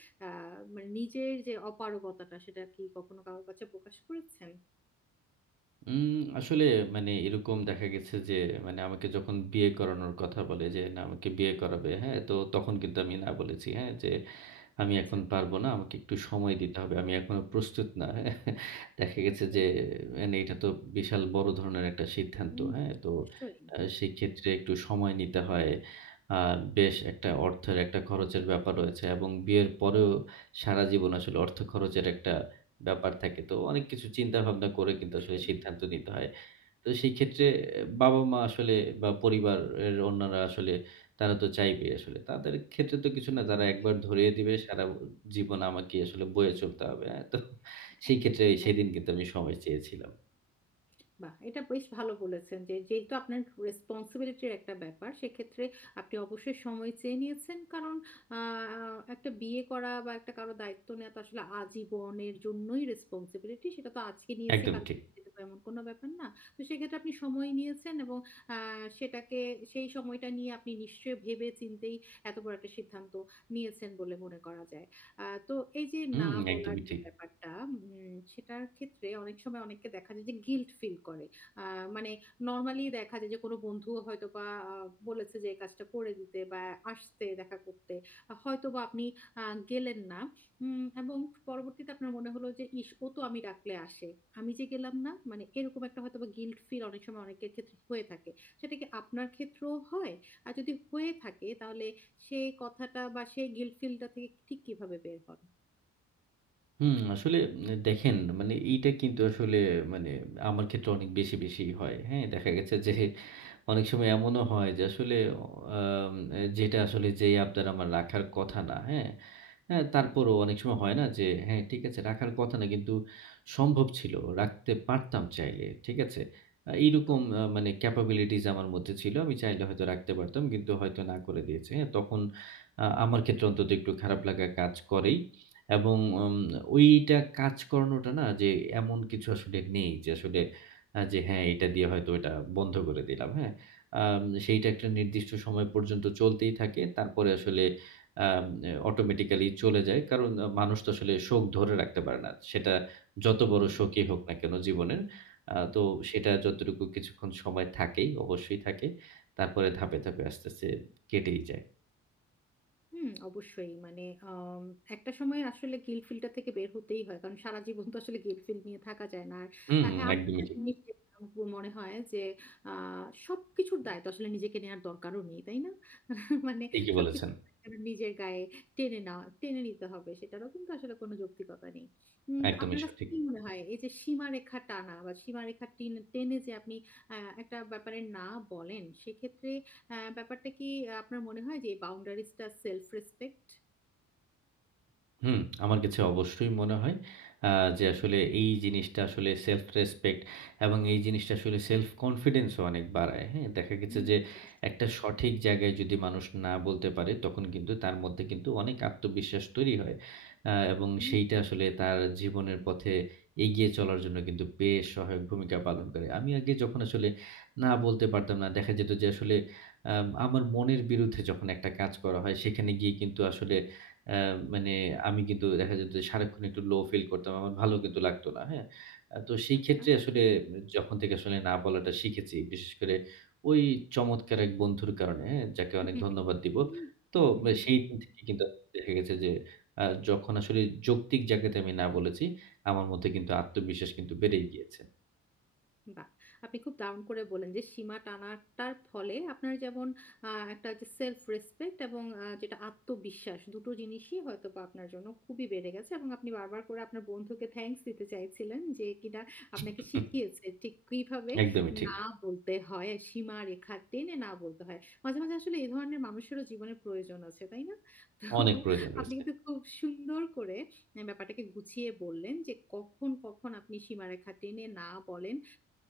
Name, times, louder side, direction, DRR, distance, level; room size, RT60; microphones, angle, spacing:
voice 1, 0.0-4.6 14.9-15.2 19.3-19.6 22.5-22.8 23.1-23.7 34.3-34.7 35.4-35.5 43.3-43.5 48.0-48.1 48.6-48.7 51.2-64.9 65.4-87.6 87.9-105.4 120.0-120.1 127.1-127.2 136.2-136.4 153.4-153.8 162.9-170.2 170.5-170.7 171.1-177.1 177.6-181.9 182.3-193.6 203.9-204.2 211.0-211.2 229.5-229.9 235.8-236.1 236.6-236.9 237.3-237.5 243.6-243.7 245.9-275.7, left 1 dB, 5° left, 14 dB, 0.4 m, -40 dB
voice 2, 5.9-23.4 23.7-32.4 32.8-36.5 36.8-50.1 64.5-64.9 76.1-77.0 106.8-126.2 126.7-135.2 135.7-160.8 161.1-161.6 169.7-170.4 176.7-177.3 182.4-182.8 195.2-213.0 213.4-236.7 237.1-238.0 238.3-238.5 238.7-244.6 259.6-259.7 261.3-261.9 268.3-269.0, right 8 dB, 85° right, 6 dB, 0.9 m, -30 dB
12.0 x 4.1 x 5.0 m, 0.42 s
cardioid pair, 90°, 30 cm